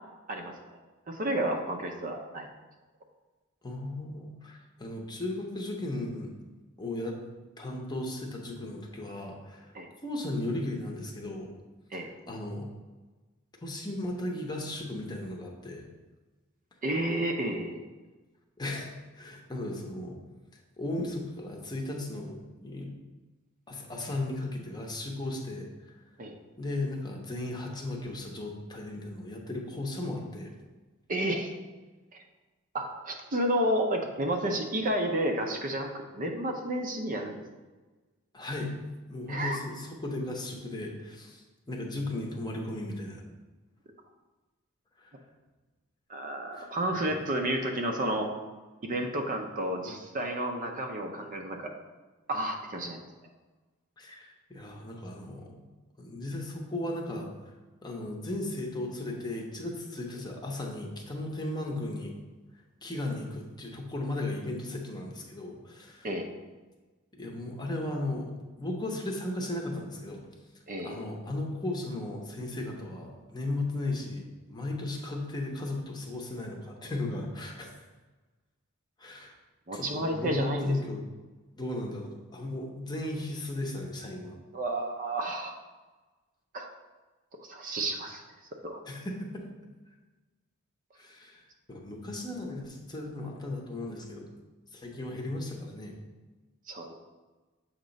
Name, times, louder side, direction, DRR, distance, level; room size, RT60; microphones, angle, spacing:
voice 1, 1.1-2.5 9.7-9.9 11.9-12.1 16.8-17.8 26.2-26.4 31.1-31.5 32.1-32.2 32.7-37.4 39.3-39.6 46.1-48.3 48.8-51.7 52.3-53.0 66.0-66.3 70.7-71.0 79.7-80.7 84.5-85.6 86.5-86.7 87.4-88.2 88.6-88.8 96.7-97.0, right 1 dB, 40° right, 3 dB, 0.6 m, -31 dB
voice 2, 3.6-6.3 6.8-7.2 7.6-9.7 10.0-11.5 11.9-12.0 12.3-12.7 13.6-15.9 18.6-18.9 19.1-20.2 20.8-22.9 23.7-25.9 26.6-30.5 38.3-38.7 39.1-43.2 45.0-45.1 46.5-47.0 54.0-55.6 56.0-57.3 57.8-62.1 62.8-66.1 67.1-70.2 70.8-74.2 74.5-77.7 79.0-79.3 79.7-81.0 81.6-84.4 88.9-89.4 91.0-91.4 91.7-94.3 94.7-96.0, left 1 dB, 20° left, 0 dB, 0.8 m, -36 dB
7.3 x 2.9 x 5.2 m, 1.2 s
head